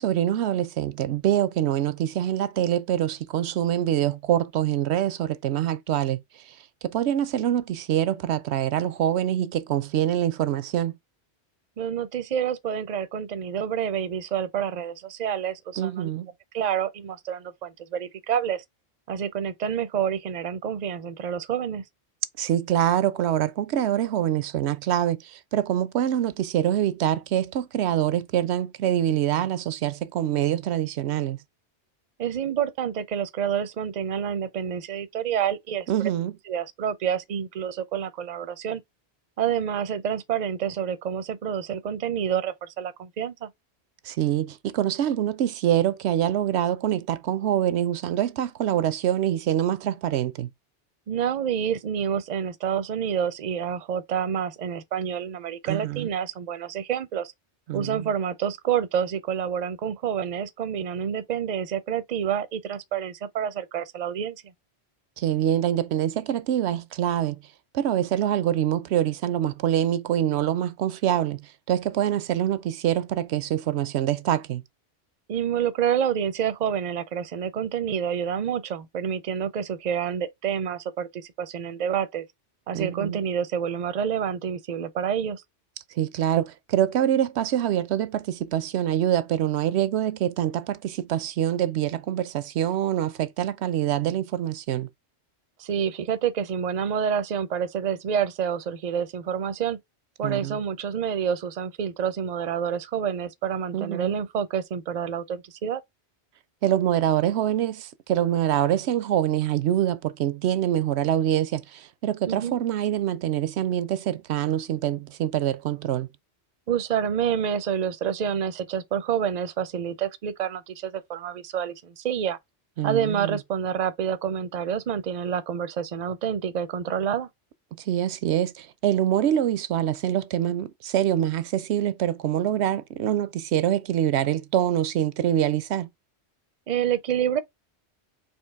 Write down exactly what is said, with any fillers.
Sobrinos adolescentes, veo que no hay noticias en la tele, pero sí consumen videos cortos en redes sobre temas actuales. ¿Qué podrían hacer los noticieros para atraer a los jóvenes y que confíen en la información? Los noticieros pueden crear contenido breve y visual para redes sociales usando un Ujú. lenguaje claro y mostrando fuentes verificables. Así conectan mejor y generan confianza entre los jóvenes. Sí, claro, colaborar con creadores jóvenes suena clave, pero ¿cómo pueden los noticieros evitar que estos creadores pierdan credibilidad al asociarse con medios tradicionales? Es importante que los creadores mantengan la independencia editorial y expresen Ujú. sus ideas propias, incluso con la colaboración. Además, ser transparente sobre cómo se produce el contenido refuerza la confianza. Sí, ¿y conoces algún noticiero que haya logrado conectar con jóvenes usando estas colaboraciones y siendo más transparente? Now This News en Estados Unidos y A J Más en español en América Ajá. Latina son buenos ejemplos. Usan Mm. formatos cortos y colaboran con jóvenes, combinando independencia creativa y transparencia para acercarse a la audiencia. Qué bien, la independencia creativa es clave, pero a veces los algoritmos priorizan lo más polémico y no lo más confiable. Entonces, ¿qué pueden hacer los noticieros para que su información destaque? Involucrar a la audiencia joven en la creación de contenido ayuda mucho, permitiendo que sugieran de- temas o participación en debates. Así el Ujú. contenido se vuelve más relevante y visible para ellos. Sí, claro. Creo que abrir espacios abiertos de participación ayuda, pero no hay riesgo de que tanta participación desvíe la conversación o afecte la calidad de la información. Sí, fíjate que sin buena moderación parece desviarse o surgir desinformación. Por eso Claro. muchos medios usan filtros y moderadores jóvenes para mantener el Ujú. enfoque sin perder la autenticidad. Que los moderadores jóvenes, que los moderadores sean jóvenes ayuda porque entienden mejor a la audiencia, pero ¿qué otra Ujú. forma hay de mantener ese ambiente cercano sin, pe- sin perder control? Usar memes o ilustraciones hechas por jóvenes facilita explicar noticias de forma visual y sencilla. Además, Ah, responder rápido a comentarios mantiene la conversación auténtica y controlada. sí, así es. El humor y lo visual hacen los temas m- serios más accesibles, pero ¿cómo lograr los noticieros equilibrar el tono sin trivializar? El equilibrio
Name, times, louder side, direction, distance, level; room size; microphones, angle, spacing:
voice 1, 0.0-6.2 6.8-11.0 15.8-16.3 22.4-31.4 35.9-36.3 44.0-50.5 55.7-56.1 57.7-58.1 65.2-67.4 67.7-74.6 82.7-83.2 86.0-94.9 100.2-100.6 103.7-104.2 106.6-116.1 122.8-123.4 127.9-135.9, right 11 dB, 75° right, 0.8 m, -25 dB
voice 2, 11.8-16.1 16.5-18.6 19.1-21.8 32.2-35.9 36.5-38.8 39.4-43.5 51.1-57.3 57.7-64.4 75.3-82.2 82.7-85.4 95.6-99.8 100.2-105.8 112.3-112.5 116.7-122.4 122.8-127.3 136.7-137.4, right 8 dB, 50° right, 0.6 m, -28 dB
4.4 x 2.9 x 3.4 m
omnidirectional pair, 1.1 m